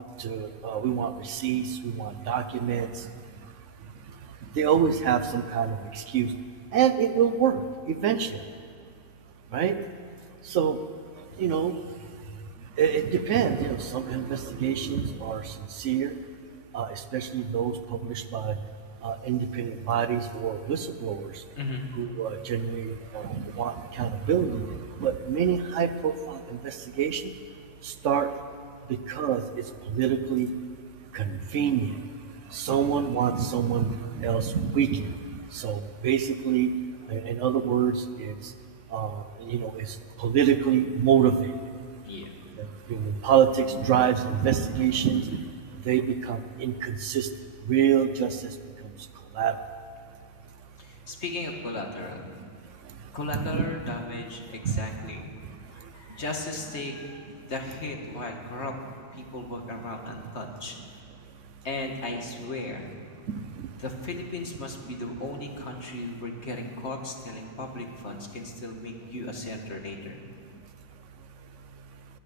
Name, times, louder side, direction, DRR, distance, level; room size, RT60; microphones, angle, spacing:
voice 1, 0.2-2.9 4.6-5.8 6.1-6.3 6.7-7.6 7.9-8.4 9.5-9.7 10.5-10.8 11.4-11.7 12.8-15.4 15.8-16.1 16.7-18.5 19.0-21.3 22.0-24.6 25.0-27.3 27.8-28.3 29.1-29.4 29.9-30.5 31.1-31.9 32.5-35.1 35.5-36.7 37.1-37.9 38.2-38.3 38.9-39.9 40.2-41.5 42.9-45.4 45.9-47.3 47.7-48.4 49.4-49.5 53.3-53.7 54.6-54.7, right 8 dB, 80° right, 11 dB, 1.1 m, -26 dB
voice 2, 21.6-21.9 23.0-23.1 28.7-28.9 32.5-32.8 42.0-42.3 43.0-43.1 50.8-52.2 53.1-55.3 55.7-58.8 59.1-60.7 61.6-62.9 63.8-70.2, left 2 dB, 65° left, 2 dB, 2.0 m, -36 dB
20.0 x 10.0 x 6.8 m, 2.3 s
omnidirectional pair, 1.3 m